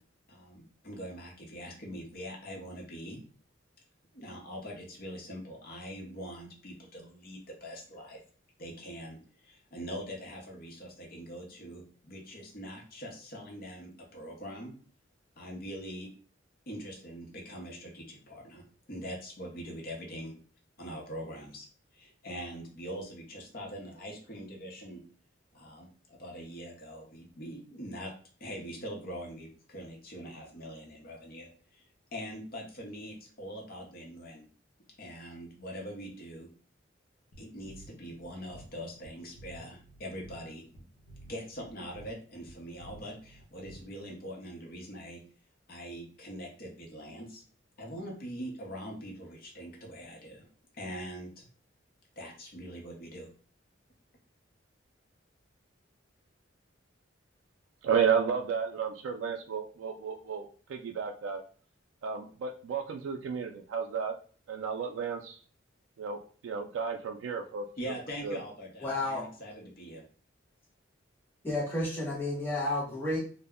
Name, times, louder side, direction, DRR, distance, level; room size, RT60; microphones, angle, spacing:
voice 1, 0.3-3.2 4.1-8.2 8.6-14.7 15.4-16.1 16.7-20.3 20.8-21.7 21.9-25.0 25.5-28.1 28.4-31.8 32.1-34.4 35.0-36.5 37.4-40.6 41.3-45.2 45.7-47.4 47.8-50.5 50.7-51.5 52.2-53.3 67.8-70.0, equal, 50° left, 0 dB, 0.7 m, -43 dB
sound 1, 37.3-44.2, right 1 dB, 80° left, 0.8 m, -53 dB
voice 2, 57.8-61.4 62.0-64.1 64.5-65.4 66.0-67.7 68.2-68.4, right 6 dB, 85° right, 3 dB, 0.3 m, -32 dB
voice 3, 68.8-69.3 71.4-73.2, left 2 dB, 10° left, -6 dB, 0.5 m, -31 dB
2.1 x 2.0 x 3.5 m, 0.42 s
head